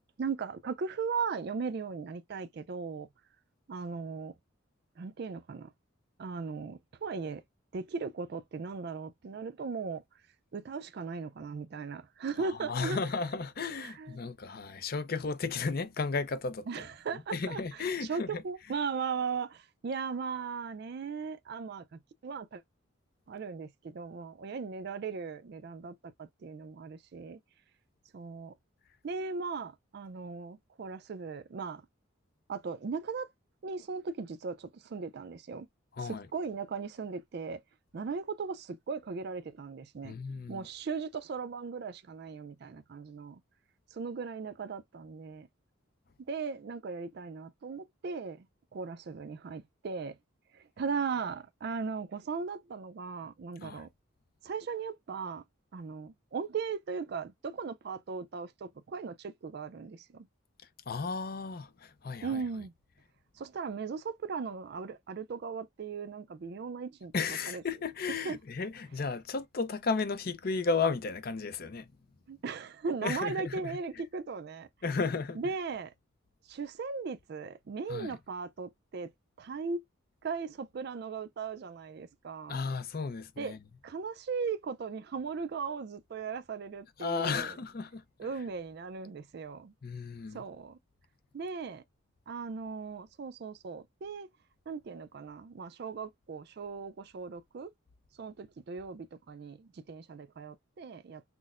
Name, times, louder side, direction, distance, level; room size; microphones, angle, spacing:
voice 1, 0.2-3.1 3.7-4.3 5.0-5.7 6.2-7.4 7.7-10.0 10.5-13.0 13.8-14.2 16.7-22.6 23.3-27.4 28.1-28.5 29.0-31.8 32.5-33.3 33.6-35.7 36.0-37.6 37.9-40.2 40.5-43.4 43.9-45.5 46.3-48.5 48.7-50.2 50.5-53.9 54.4-55.4 55.7-60.3 62.2-62.7 63.3-67.1 67.5-67.6 68.2-68.4 72.3-74.7 75.4-75.9 76.4-79.1 79.4-79.8 80.2-82.6 83.4-83.5 83.8-87.6 88.2-89.7 90.3-90.8 91.3-91.8 92.3-94.3 94.7-97.7 98.2-101.2, right 5 dB, 50° right, 0.4 m, -38 dB
voice 2, 12.7-16.8 17.3-18.4 36.0-36.3 40.0-40.6 53.6-53.8 60.9-62.4 67.1-71.9 73.0-73.7 74.8-75.4 77.9-78.2 82.5-83.6 87.0-88.0 89.8-90.4, left 4 dB, 45° left, 0.5 m, -34 dB
5.9 x 2.1 x 2.4 m
head